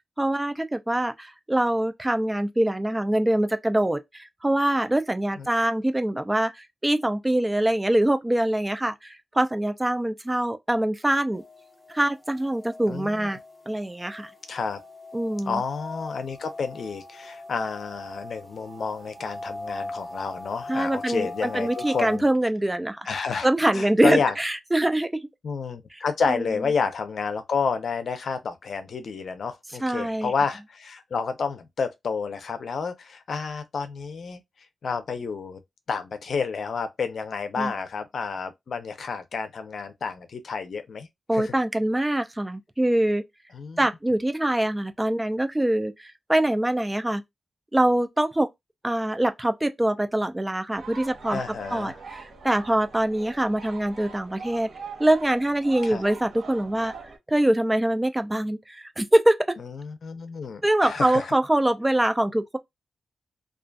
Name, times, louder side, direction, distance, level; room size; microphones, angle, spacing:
voice 1, 0.2-11.4 11.9-13.4 13.7-14.3 15.1-15.6 20.7-23.1 23.4-25.2 25.9-26.0 26.3-26.5 29.8-30.3 37.6-37.7 41.3-43.2 43.8-47.2 47.7-48.5 48.8-51.4 51.7-54.7 55.0-56.9 57.3-59.3 60.6-62.6, right 1 dB, 15° right, 0.4 m, -24 dB
sound 1, 11.3-22.2, left 2 dB, 15° left, 1.3 m, -40 dB
voice 2, 12.9-13.3 14.5-14.8 15.5-22.2 23.1-24.3 25.4-34.4 34.8-35.6 35.9-41.1 41.3-41.5 43.5-43.9 51.3-51.9 55.8-56.0 59.6-61.3, left 5 dB, 70° left, 0.5 m, -30 dB
sound 2, 50.8-57.2, right 5 dB, 80° right, 1.0 m, -42 dB
2.5 x 2.4 x 2.2 m
cardioid pair, 85°, 0 cm